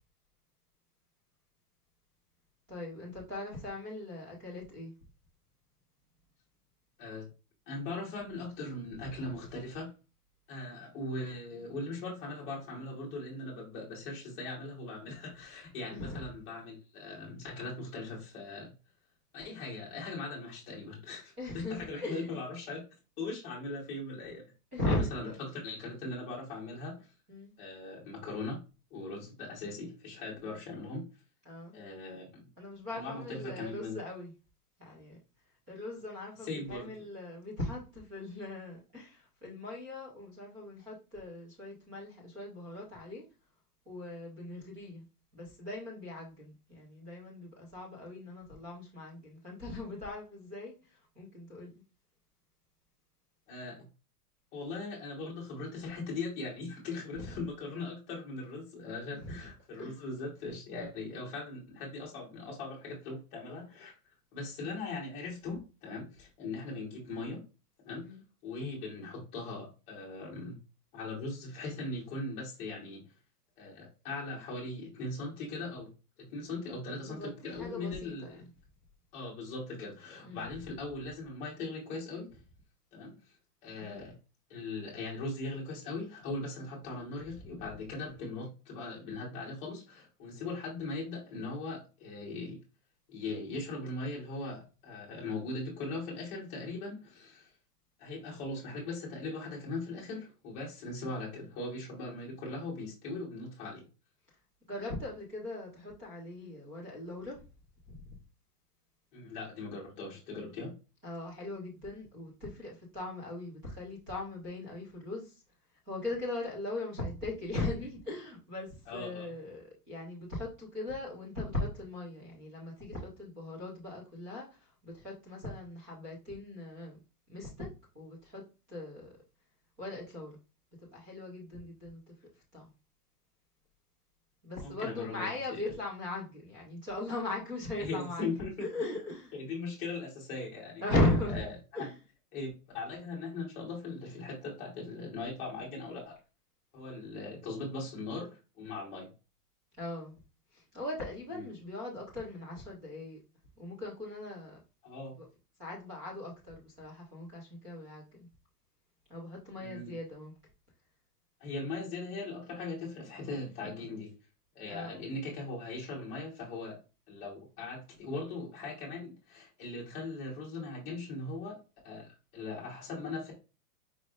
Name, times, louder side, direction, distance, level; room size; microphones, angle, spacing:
voice 1, 2.7-4.9 11.5-11.6 15.9-16.2 21.4-22.3 24.7-25.3 27.3-27.5 31.4-31.7 32.6-34.3 34.8-35.2 35.7-43.2 43.9-45.0 45.3-50.8 51.2-51.8 59.2-59.4 59.8-60.0 68.0-68.2 77.0-78.3 80.2-80.4 83.8-84.0 104.7-107.4 108.0-108.2 111.0-115.4 115.9-127.0 127.3-127.7 127.9-128.4 128.7-129.1 129.8-130.3 130.8-132.1 132.5-132.7 134.4-138.3 138.6-139.3 140.8-141.4 141.7-141.9 149.8-150.1 150.5-153.2 153.6-154.6 155.2-155.3 155.6-158.3 159.1-160.3 164.7-165.0, left 2 dB, 10° right, 0.6 m, -38 dB
voice 2, 7.0-7.3 7.7-9.9 10.5-18.7 19.3-22.8 23.2-24.5 24.9-27.1 27.6-28.6 28.9-31.1 31.7-32.5 32.9-34.0 36.4-36.9 53.5-53.8 54.5-63.9 64.3-67.4 67.8-68.0 68.4-70.6 70.9-73.1 73.6-75.9 76.2-78.4 79.1-82.4 82.9-83.2 83.6-84.2 84.5-92.6 93.1-97.5 98.0-103.8 109.1-110.7 118.9-119.3 134.6-135.3 137.8-138.5 139.3-140.8 141.3-141.5 141.8-141.9 142.3-146.2 146.7-149.1 151.3-151.5 154.8-155.2 159.6-159.9 161.4-164.1 164.5-166.8 167.1-171.6 171.8-173.3, left 3 dB, 15° left, 1.2 m, -40 dB
5.0 x 3.4 x 2.4 m
hypercardioid pair, 175°, 46 cm